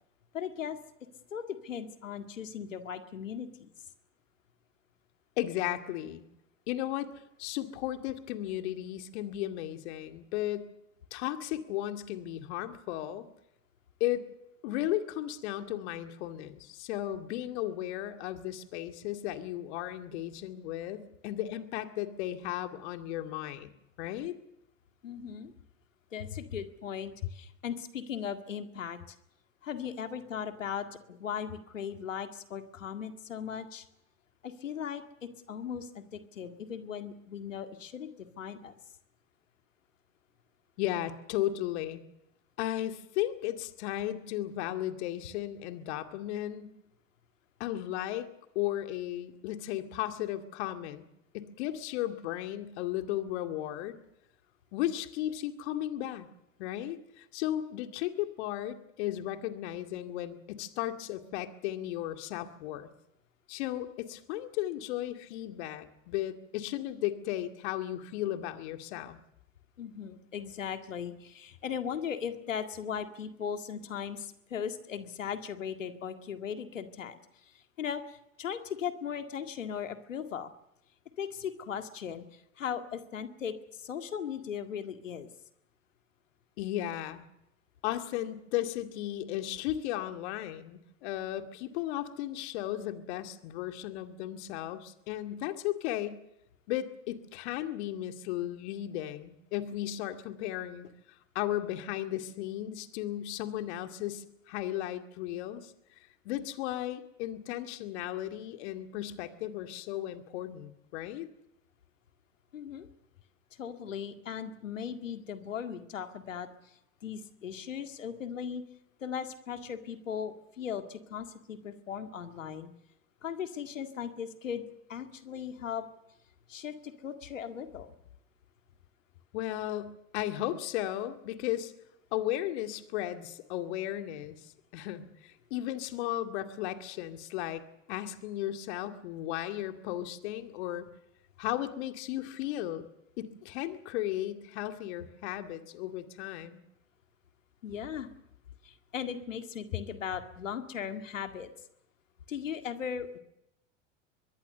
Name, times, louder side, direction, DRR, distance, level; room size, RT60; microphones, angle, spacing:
voice 1, 0.3-0.8 1.3-3.7 25.0-25.5 26.1-29.2 29.6-33.9 34.4-38.1 38.4-38.7 69.8-77.5 77.8-80.5 81.2-85.3 112.5-112.9 113.6-118.6 119.0-122.7 123.2-124.6 124.9-125.9 126.5-127.9 147.6-148.1 148.6-151.5 152.3-153.2, left 8 dB, 80° left, 7 dB, 2.0 m, -38 dB
voice 2, 5.4-6.2 6.7-7.1 7.4-10.7 11.1-13.3 14.0-14.3 14.6-23.7 24.0-24.4 40.8-42.0 42.6-46.7 47.6-48.3 48.6-51.0 51.3-54.0 54.7-56.3 56.6-62.9 63.5-69.2 86.6-87.3 87.8-96.2 96.7-100.9 101.3-105.7 106.2-111.3 129.3-131.7 132.1-134.4 134.7-137.6 137.9-140.9 141.4-142.8 143.2-146.6, left 13 dB, 60° left, 6 dB, 2.3 m, -35 dB
24.0 x 21.5 x 6.8 m, 0.85 s
figure-of-eight pair, 85°, 38 cm